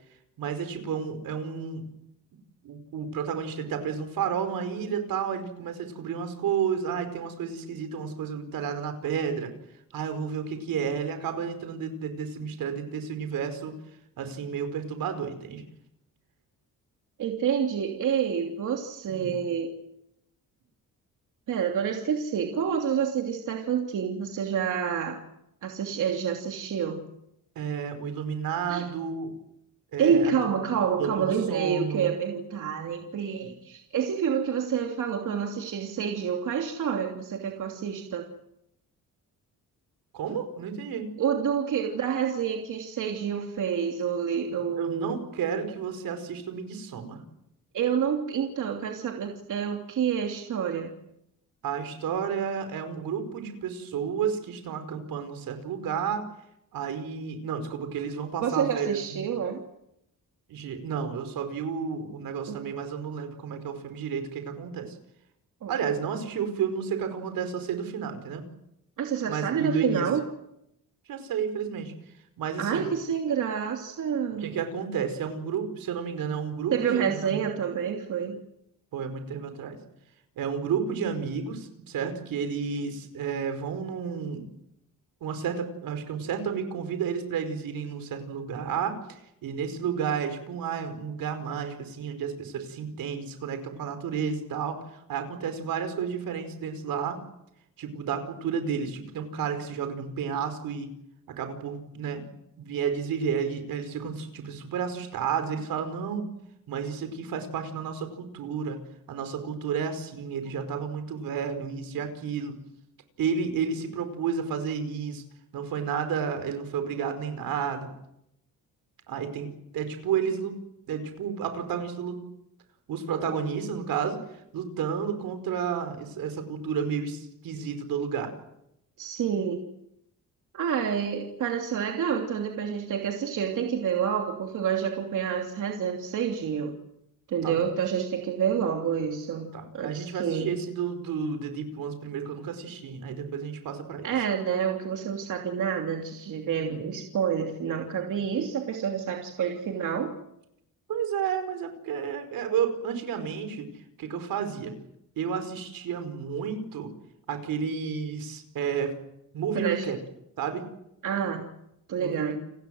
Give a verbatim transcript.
Mas é tipo, é um, é um o, o protagonista ele tá preso num farol, numa ilha e tal, aí ele começa a descobrir umas coisas, ai, tem umas coisas esquisitas, umas coisas entalhadas na pedra, ah, eu vou ver o que que é, ele acaba entrando dentro, dentro desse mistério, dentro desse universo, assim, meio perturbador, entende? Entendi. Ei, você. Pera, agora eu esqueci. Qual outros assim de Stephen King você já, assisti... eh, já assistiu? É, o Iluminado, é, Ei, calma, aquele calma, Todo calma, Mundo lembrei o que eu ia Sono. perguntar, lembrei. Esse filme que você falou pra eu não assistir de Cedinho, qual é a história que você quer que eu assista? Como? Não entendi. O do que, da resenha que Cedinho fez, o, li- Eu o... não quero que você assista o Midsommar. Eu não... Então, eu quero saber é, o que é a história. A história é um grupo de pessoas que estão acampando num certo lugar. Aí, não, desculpa, que eles vão passar Você a já férias. assistiu, é? de- Não, eu só vi o, o negócio também, mas eu não lembro como é que é o filme direito, o que é que acontece. Aliás, não assisti o filme, não sei o que acontece, só sei do final, entendeu? Ah, você já Mas sabe do do início, final? já sei, infelizmente. Mas Ai, que assim, sem graça. o que que acontece? É um grupo, se eu não me engano, é um Você grupo viu de resenha amigos. também, foi? Pô, é muito tempo atrás. É um grupo de amigos, certo? Que eles é, vão num, uma certa, acho que um certo amigo convida eles para eles irem num certo lugar, e nesse lugar é tipo um, ah, um lugar mágico, assim, onde as pessoas se entendem, se conectam com a natureza e tal. Aí acontecem várias coisas diferentes dentro lá, tipo, da cultura deles. Tipo, tem um cara que se joga de um penhasco e acaba por, né, vier desviver. Eles eles ficam, tipo, super assustados, eles falam, não, mas isso aqui faz parte da nossa cultura, a nossa cultura é assim, ele já estava muito velho, isso e aquilo. Ele, ele se propôs a fazer isso, não foi nada, ele não foi obrigado nem nada. Aí tem, é tipo eles, é tipo a protagonista, lu- os protagonistas, no caso, lutando contra essa essa cultura meio esquisita do lugar. Sim. Ai, parece legal, então depois a gente tem que assistir. Eu tenho que ver logo, porque eu gosto de acompanhar as resenhas cedinho. Tá Entendeu? Então a bom, gente tem que ver logo isso. tá. A gente Antes vai assistir que. esse do, do The Deep Ones primeiro, que eu nunca assisti. Aí depois a gente passa pra esse. É, né? O que você não sabe nada antes de ver o spoiler final. Nunca vi isso, a pessoa já sabe o spoiler final. Pois é, mas é porque é, eu- antigamente, o que que eu fazia? Eu assistia muito aqueles é, movie Flash. recap, sabe? Ah, tô Movie, re- ligado.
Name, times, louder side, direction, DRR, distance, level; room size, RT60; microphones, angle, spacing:
voice 1, 0.4-1.8 2.6-9.5 9.9-13.7 14.2-15.6 19.1-19.3 27.5-29.3 29.9-30.3 30.7-32.1 33.4-33.5 40.1-41.1 44.5-47.2 51.6-56.2 56.7-59.2 60.5-65.0 65.7-68.4 69.3-70.1 71.1-71.9 72.4-72.9 74.4-77.4 78.9-79.8 80.4-84.4 85.2-97.2 97.8-100.9 101.4-102.2 102.6-106.3 106.7-108.8 109.1-112.6 113.2-115.2 115.5-117.9 119.1-120.5 120.9-122.2 122.9-124.2 124.5-128.3 137.4-137.7 139.5-144.1 146.5-147.0 150.9-153.7 154.0-154.7 155.2-156.9 157.3-158.9 159.3-160.0 160.4-160.6 162.0-162.4, right 7 dB, 85° right, 8 dB, 5.0 m, -31 dB
voice 2, 17.2-19.7 21.5-25.2 25.6-27.0 28.7-28.8 30.0-38.3 41.2-45.2 47.7-50.9 58.4-59.6 62.5-62.6 65.6-65.7 69.0-70.2 72.6-74.5 76.7-78.4 129.0-129.6 130.5-136.7 137.3-140.5 144.0-150.1 159.5-159.9 161.0-161.4 161.9-162.4, right 7 dB, 65° right, 2 dB, 3.0 m, -28 dB
30.0 x 21.0 x 7.9 m, 0.81 s
cardioid pair, 155°, 34 cm